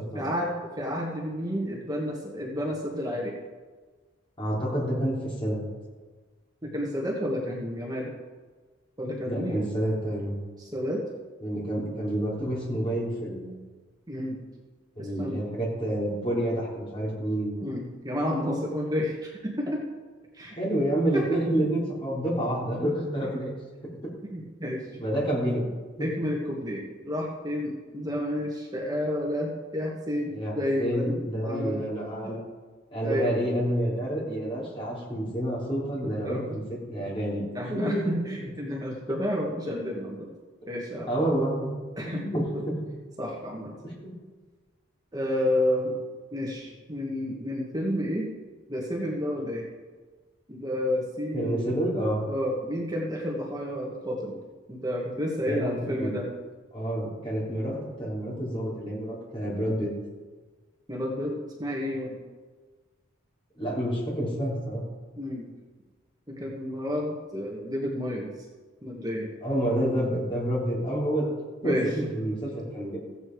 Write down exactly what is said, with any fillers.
في عهد في عهد مين اتبنى اتبنى السد العالي؟ أعتقد ده كان في السادات. ده كان السادات ولا كان جمال؟ ولا كان لا كان مين؟ السادات تقريبا. السادات؟ يعني كان كان بيبقى مكتوب اسمه باين في ال- مم. في ال- استنى. الحاجات، بنية تحت مش عارف مين. مم. جمال عبد الناصر ولا ايه؟ حلو يا عم، الاتنين الاتنين صحاب دفعة واحدة. ماشي. ما ده كان مين؟ نكمل الكوبليه. راح فين زمن الشقاوة ده يا حسين يا دايما حسين على. دايما على. قالوا ايوه. لي قالوا يا در يا درش عاش من سمع صوتك ده انا قلت مسكنا يا غالي. احنا احنا التفاهم مش قدنا والله. ماشي يا عم. اه والله. صح عامة. آه ماشي. من من فيلم ايه؟ ده سيفن ده ولا ايه؟ ده فيلم سي. سيفن اه. اه مين كانت آخر ضحايا القاتل؟ انت كنت لسه قايل على الفيلم كان ده. اه كانت مرات مرات الضابط اللي هي مرات براد بيت. مرات بيت اسمها ايه؟ لا مش فاكر اسمها الصراحة. مم. كانت مرات ديفيد مايرز مبدئيا. اه ما ده ده ده براد بيت، اه هو. هو ماشي. اسم المسلسل كان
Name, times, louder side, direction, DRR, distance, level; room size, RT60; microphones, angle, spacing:
voice 1, 0.1-3.3 6.6-8.1 9.0-9.6 10.6-11.0 14.1-14.4 15.0-15.4 17.6-19.8 20.3-20.5 21.1-21.4 24.3-24.8 26.0-31.9 32.2-32.3 33.0-33.3 36.2-36.6 37.5-40.3 40.7-41.1 42.0-42.2 42.5-42.6 43.2-43.7 45.1-46.0 46.3-48.3 48.7-49.7 50.5-51.7 52.2-54.4 54.7-56.3 60.9-62.2 65.2-65.5 66.3-68.3 68.8-69.3 71.6-71.9, left 1 dB, 20° right, -2 dB, 1.5 m, -30 dB
voice 2, 4.4-5.6 9.3-10.4 11.4-13.6 15.0-17.6 20.5-23.5 25.0-25.6 26.0-26.1 30.3-32.4 32.9-37.4 37.7-38.5 41.1-41.8 42.0-42.8 43.8-44.1 51.3-52.2 55.5-56.1 56.7-59.9 63.6-64.8 69.4-71.3 71.6-73.0, right 1 dB, 25° left, -5 dB, 3.7 m, -29 dB
15.0 x 8.5 x 4.7 m, 1.4 s
head